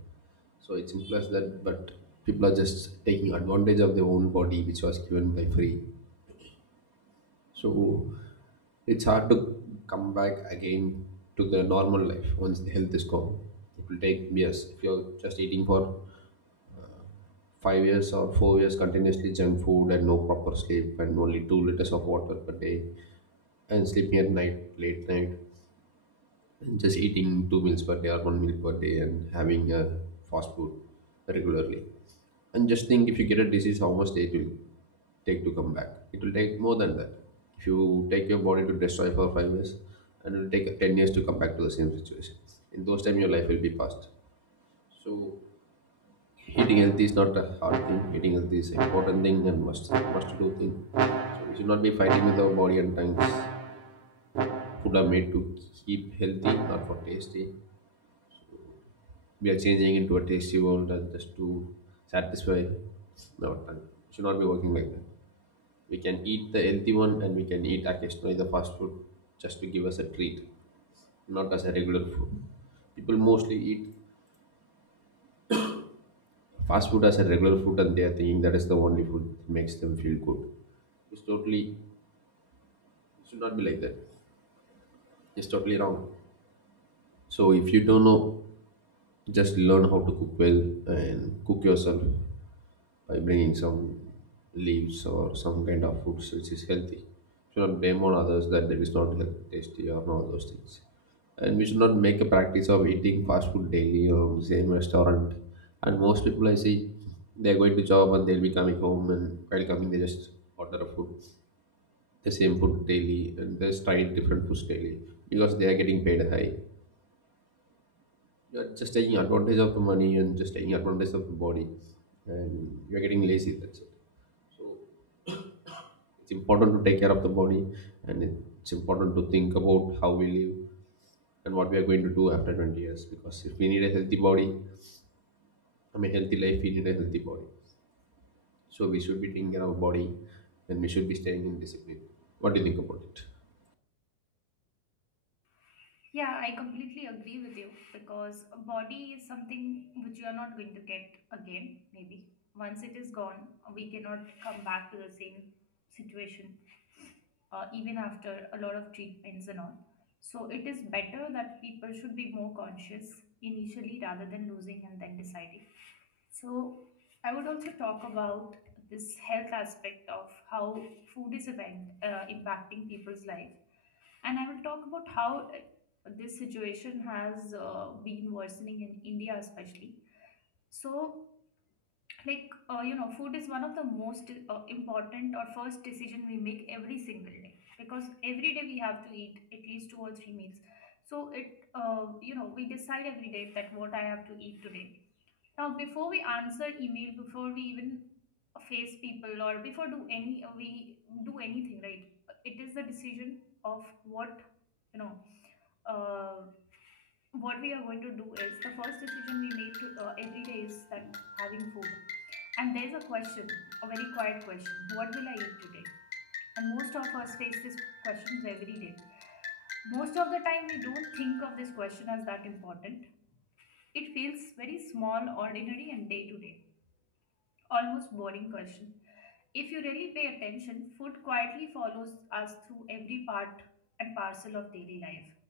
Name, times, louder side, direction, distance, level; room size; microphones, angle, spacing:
voice 1, 0.7-1.8 2.3-5.8 6.4-6.5 7.5-8.2 8.9-10.9 11.4-13.4 13.9-15.9 16.7-17.0 17.6-22.8 23.7-25.3 26.6-29.9 30.3-30.7 31.3-31.8 32.5-34.5 35.3-35.9 36.2-37.1 37.6-39.7 40.2-42.3 42.7-43.9 45.0-45.3 46.4-50.7 51.4-53.4 54.8-55.4 55.9-57.5 58.6-58.7 59.4-61.6 62.1-62.8 63.2-63.8 64.2-64.8 65.9-68.9 69.4-70.3 71.3-72.3 73.0-73.9 75.5-75.9 76.7-80.4 81.3-81.7 83.3-83.9 85.4-86.0 87.3-88.3 89.3-92.2 93.1-94.0 94.5-96.8 97.6-100.8 101.4-105.3 105.8-106.8 107.4-110.2 110.6-111.1 112.2-115.0 115.3-116.5 118.5-121.7 122.3-123.5 124.6-124.8 125.3-125.9 126.3-128.3 128.6-130.6 131.4-133.0 133.2-134.5 134.8-135.0 135.9-137.4 138.8-140.1 140.7-142.0 142.4-143.2, right 2 dB, 35° right, 1.8 m, -26 dB
sound 1, 46.6-47.1 47.7-48.3 48.8-49.4 49.9-50.6 50.9-51.7 52.0-52.8 53.2-53.9 54.4-54.9 56.4-57.0, right 5 dB, 90° right, 3.9 m, -30 dB
voice 2, 145.6-152.2 152.6-155.4 155.9-157.1 157.5-159.8 160.2-163.2 163.4-166.0 166.4-166.8 167.2-168.6 168.9-173.5 174.0-175.7 176.1-180.3 180.7-181.3 182.1-194.9 195.6-198.1 198.6-204.5 204.9-205.5 205.9-207.0 207.3-212.0 212.3-215.9 216.6-223.1 223.6-226.6 227.7-233.7 234.0-235.3, left 6 dB, 80° left, 4.0 m, -39 dB
sound 2, 208.4-222.5, left 4 dB, 60° left, 5.6 m, -44 dB
17.0 x 16.5 x 9.1 m
omnidirectional pair, 3.5 m